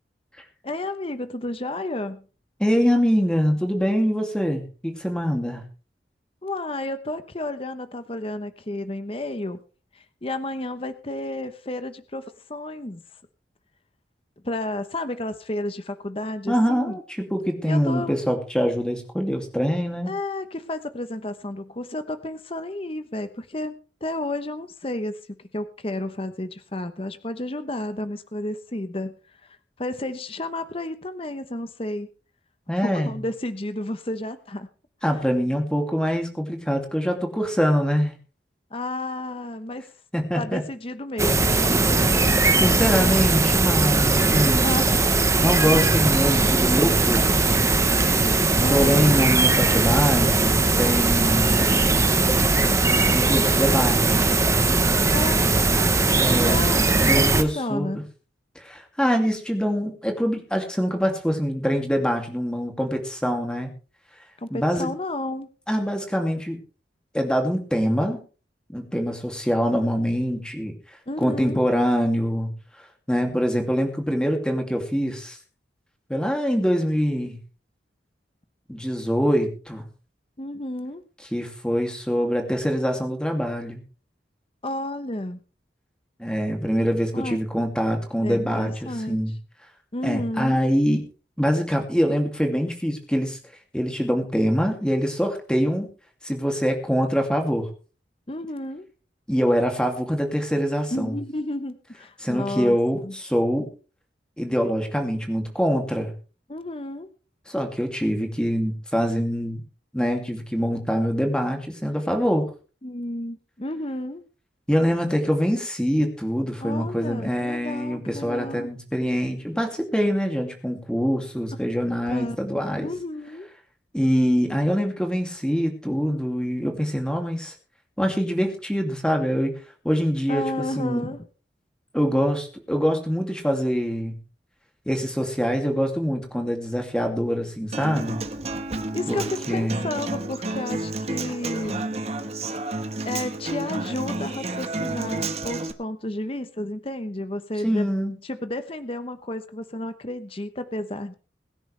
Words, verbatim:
Ei, amigo, tudo jóia? Ei, amiga, tudo bem? E você? O que que você manda? Uai, eu tô aqui olhando, eu tava olhando aqui no e-mail, e amanhã vai ter feira de profissões, pra, sabe aquelas feiras de faculdade assim? Aham, tipo que E tem eu um tô, pessoal que te ajuda a escolher os trem, né? é, que faz a apresentação do curso, e eu tô pensando em ir, velho, porque até hoje eu não sei, assim, o que que eu quero fazer de fato. Eu acho que pode ajudar a dar uma esclarecida. Vai ser de te chamar pra ir também, assim, eu não sei o quão É. decidido você já tá. Ah, pra mim é um pouco mais complicado, porque eu já tô cursando, né? Ah, mas tá decidido mesmo, né? Sinceramente, não, assim, Ah, tá. não gosto muito do meu curso. Porém, na minha faculdade tem um fluxo demais. Ah, como é que Muito funciona? super. Ah, eles te dão. É clube. Acho que você nunca participou assim, de um trem de debate, de uma, uma competição, né? Competição Basi... não. Ah, basicamente é dado um tema, um tema social normalmente, Uhum. contemporâneo, né? Por exemplo, eu lembro que o primeiro tema que eu fiz foi lá em dois mil e dezoito, Uhum. que foi sobre a terceirização do trabalho. Olha. É a primeira vez que eu tive Ah, contato com o bem debate, assim. interessante. É, Uhum. aí, basicamente, e eu lembro que foi bem difícil, porque eles, eles te dão um tema e aí eles sorteiam se você é contra ou a favor. Uhum. E eu era a favor da terceirização, sendo que eu Nossa. sou ideologicamente muito contra. Uhum. Só que eu tive que fazer, né, tive que montar meu debate sendo a favor. Hum. Uhum. E eu lembro até que eu venci e tudo, foi uma coisa, Olha, que é, e o legal, que pessoal era até legal. muito experiente. Eu participei, né, de concursos regionais, Ah, estaduais. uhum. E aí eu lembro que eu venci tudo, e eu pensei, não, mas eu achei divertido, sabe? Eu- hoje em dia, tipo assim, Aham. eu gosto, eu gosto muito de fazer esses sociais, eu gosto muito quando é desafiador, assim, sabe? Isso que eu fico Porque, pensando, porque eu acho que é, te ajuda a raciocinar outros pontos de vista, entende? Você, de- sim, tipo, defender uma coisa que você não acredita, apesar.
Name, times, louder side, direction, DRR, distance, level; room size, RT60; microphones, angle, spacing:
voice 1, 0.6-2.2 6.4-9.6 9.9-13.0 14.4-17.0 17.6-18.2 20.1-23.8 24.0-29.2 29.4-32.1 32.8-34.7 38.7-39.9 40.3-43.4 44.6-45.3 45.6-46.1 48.6-49.1 55.1-55.5 56.2-58.1 64.4-65.5 71.1-71.7 80.4-81.0 84.6-85.4 87.1-87.4 88.2-89.2 89.9-90.6 98.3-98.9 100.9-102.8 103.0-103.2 106.5-107.1 112.8-114.2 116.6-118.7 122.1-122.4 122.8-123.5 130.3-131.2 138.9-141.9 143.0-147.9 148.2-151.1, left 1 dB, 30° left, 11 dB, 1.0 m, -31 dB
voice 2, 2.6-5.6 16.5-20.2 32.7-33.1 35.0-38.1 40.1-40.6 42.5-44.7 45.4-47.7 48.3-48.4 48.7-51.8 53.1-54.4 56.1-56.6 57.0-58.0 58.5-63.7 64.5-64.9 65.7-66.6 67.1-68.2 68.7-70.7 71.2-72.5 73.1-75.4 76.1-77.4 78.7-79.8 81.3-83.8 86.2-89.3 90.0-91.0 91.4-93.4 93.7-95.9 96.2-97.7 99.3-101.2 102.2-103.7 104.4-106.1 107.5-109.6 109.9-112.5 114.7-122.9 123.9-127.5 128.0-129.5 129.8-130.4 130.8-131.1 131.9-134.2 134.9-138.2 139.1-139.2 139.5-139.8 147.6-148.2, equal, 5° left, 3 dB, 2.6 m, -24 dB
sound 1, 41.2-57.4, right 3 dB, 15° right, 1.0 m, -20 dB
Human voice / Acoustic guitar, 137.7-145.7, right 2 dB, 35° right, 1.3 m, -31 dB
22.0 x 10.5 x 3.4 m, 0.36 s
head